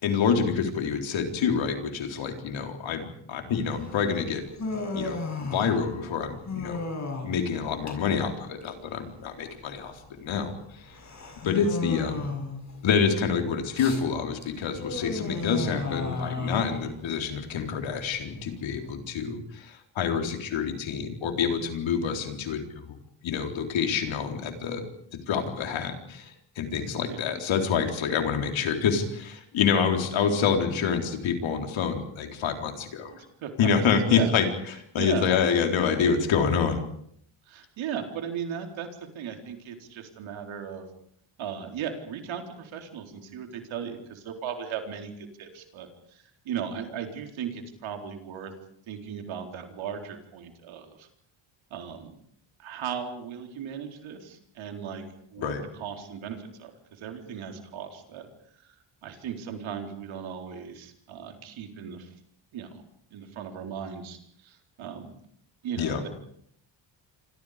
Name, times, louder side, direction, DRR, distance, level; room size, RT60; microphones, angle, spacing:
voice 1, 0.0-4.5 4.9-6.8 7.2-10.6 11.4-12.3 12.8-23.0 23.2-24.8 25.1-33.2 33.6-34.5 34.9-36.8 55.4-55.6 65.8-66.0, left 6 dB, 75° left, 4 dB, 4.1 m, -27 dB
Human voice, 3.7-18.9, left 3 dB, 35° left, 6.2 m, -36 dB
voice 2, 33.1-33.5 34.1-34.4 35.0-35.3 37.5-38.9 39.1-40.8 41.4-48.5 48.9-51.1 51.7-52.1 52.6-55.0 55.3-58.3 58.6-58.7 59.0-62.1 62.5-62.8 63.1-65.1 65.6-66.1, right 8 dB, 80° right, 4 dB, 4.2 m, -37 dB
28.5 x 25.5 x 5.1 m, 0.66 s
cardioid pair, 105°, 46 cm